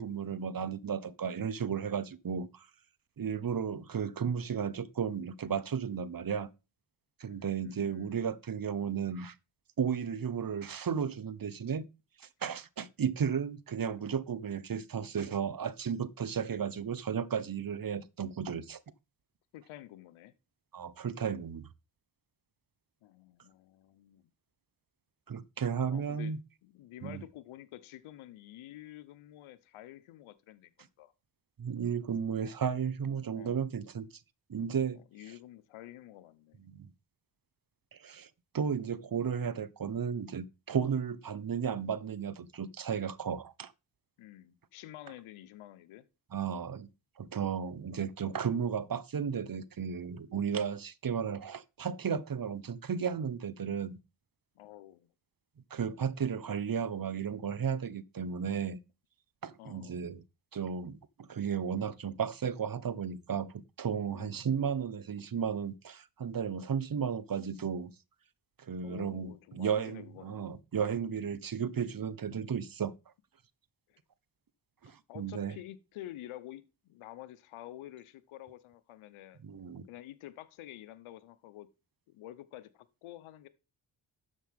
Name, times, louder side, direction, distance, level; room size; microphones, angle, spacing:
voice 1, 0.0-2.7 3.2-6.5 7.2-9.3 9.8-11.8 12.2-18.8 20.7-21.7 25.3-26.4 27.0-27.2 31.6-34.1 34.5-35.0 36.7-36.9 37.9-38.3 38.5-43.7 46.3-46.9 47.2-54.0 55.7-58.8 59.4-60.2 60.5-67.9 68.6-72.9 74.8-75.6 79.4-79.9, right 7 dB, 45° right, 1.2 m, -34 dB
voice 2, 7.3-8.2 19.5-20.3 23.0-24.3 25.9-26.3 26.6-30.7 31.0-31.1 33.3-33.6 34.9-36.6 44.2-46.1 54.6-55.1 59.6-60.0 64.1-64.4 68.8-70.5 73.9-74.0 75.1-79.4 79.9-81.7 82.1-83.5, left 14 dB, 85° left, 1.0 m, -49 dB
12.5 x 7.8 x 3.6 m
supercardioid pair, 45°, 48 cm